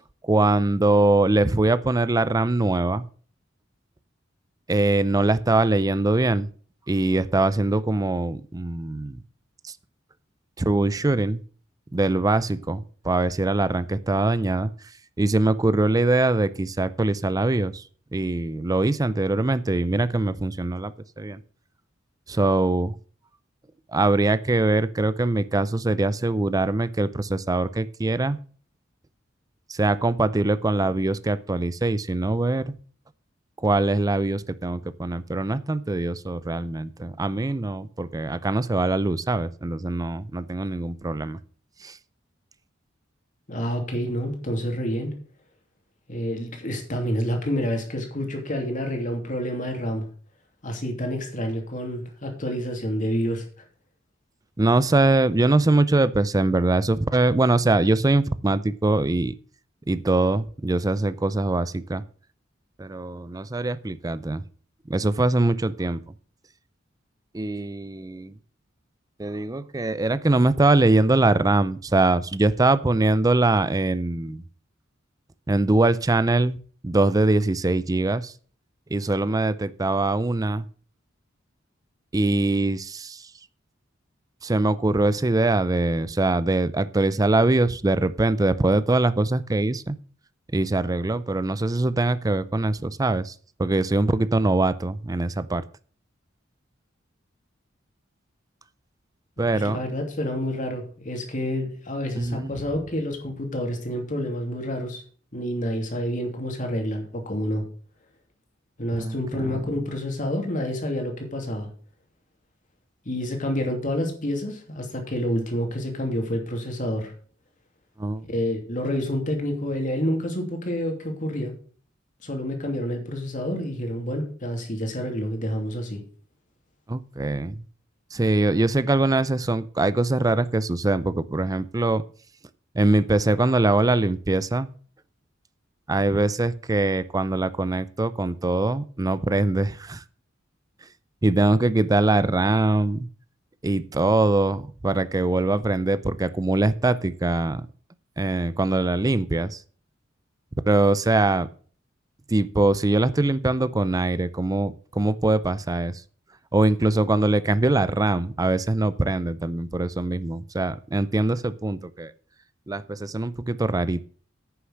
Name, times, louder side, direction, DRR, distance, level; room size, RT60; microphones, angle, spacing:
voice 1, 0.2-3.1 4.7-6.5 6.9-9.2 9.6-9.7 10.6-11.4 11.9-14.7 15.2-17.8 18.1-21.4 22.3-22.9 23.9-28.4 29.7-32.7 33.6-41.4 41.8-42.0 54.6-59.3 59.9-62.0 62.8-64.4 64.9-66.0 67.3-68.3 69.2-74.4 75.5-76.6 76.8-78.3 78.9-80.7 82.1-83.3 84.4-90.0 90.5-95.6 99.4-99.8 102.2-102.5 108.9-109.6 118.0-118.2 126.9-127.6 128.1-132.0 132.7-134.7 135.9-140.0 141.2-143.1 143.6-147.7 148.2-149.6 150.7-151.5 152.3-156.0 156.5-162.1 162.7-164.0, right 2 dB, 20° right, 15 dB, 0.5 m, -22 dB
voice 2, 43.5-45.1 46.1-50.1 50.6-53.4 99.5-105.0 105.3-107.6 108.8-111.7 113.0-117.1 118.3-121.5 122.2-126.0, equal, 40° left, 3 dB, 2.8 m, -28 dB
9.5 x 6.8 x 6.4 m, 0.43 s
head